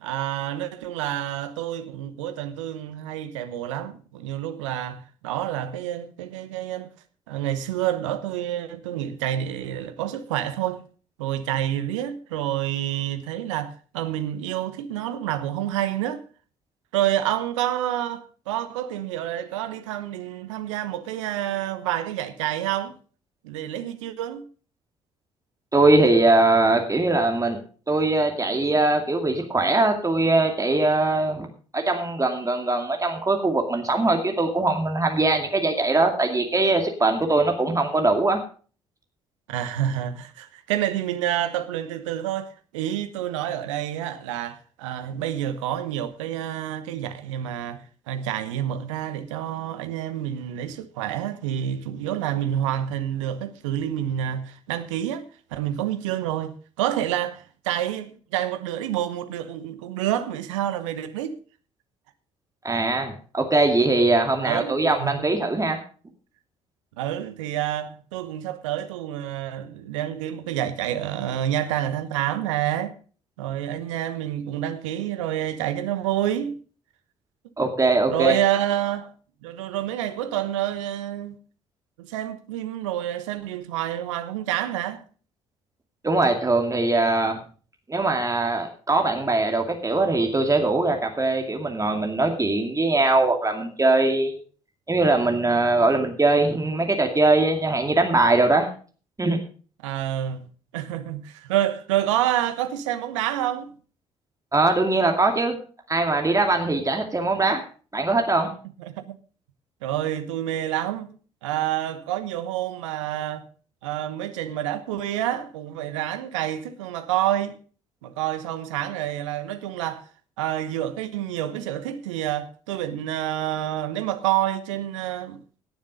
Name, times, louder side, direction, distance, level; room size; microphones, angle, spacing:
voice 1, 0.0-6.9 7.3-10.8 11.2-16.2 16.9-23.0 23.4-24.5 39.5-61.4 64.4-65.3 67.0-73.0 73.4-76.6 78.1-79.1 79.4-81.4 82.0-85.0 99.8-100.4 100.7-103.7 108.8-109.0 109.8-111.1 111.4-113.4 113.8-117.5 118.0-120.1 120.4-125.4, right 12 dB, 70° right, 1.1 m, -28 dB
voice 2, 25.7-27.6 27.9-38.4 62.6-65.8 77.6-78.4 86.0-87.4 87.9-94.4 94.9-98.7 99.2-99.4 104.5-105.6 105.9-107.6 107.9-108.5, right 2 dB, 20° right, 2.4 m, -21 dB
17.0 x 7.2 x 5.3 m
figure-of-eight pair, 45°, 16 cm